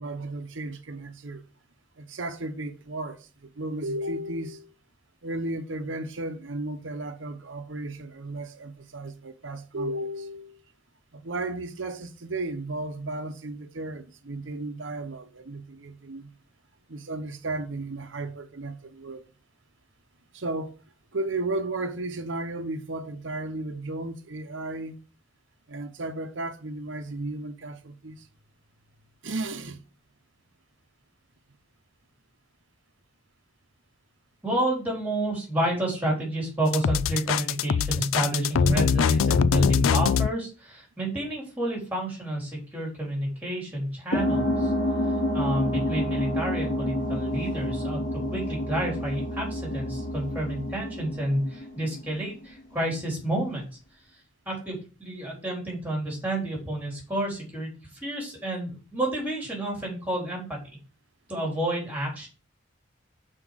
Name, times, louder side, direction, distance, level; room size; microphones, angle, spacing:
voice 1, 0.0-1.4 2.0-4.7 5.2-10.6 11.1-16.3 16.9-19.2 20.3-20.7 21.1-25.0 25.7-28.3 29.2-29.8, right 2 dB, 75° right, 0.9 m, -34 dB
voice 2, 34.4-44.7 45.3-53.6 54.5-57.7 58.0-60.6 61.3-62.3, right 1 dB, 10° right, 3.6 m, -29 dB
sound 1, 36.7-40.3, left 7 dB, 90° left, 0.3 m, -23 dB
sound 2, 44.1-52.3, left 1 dB, 70° left, 2.7 m, -29 dB
6.0 x 4.7 x 6.3 m
head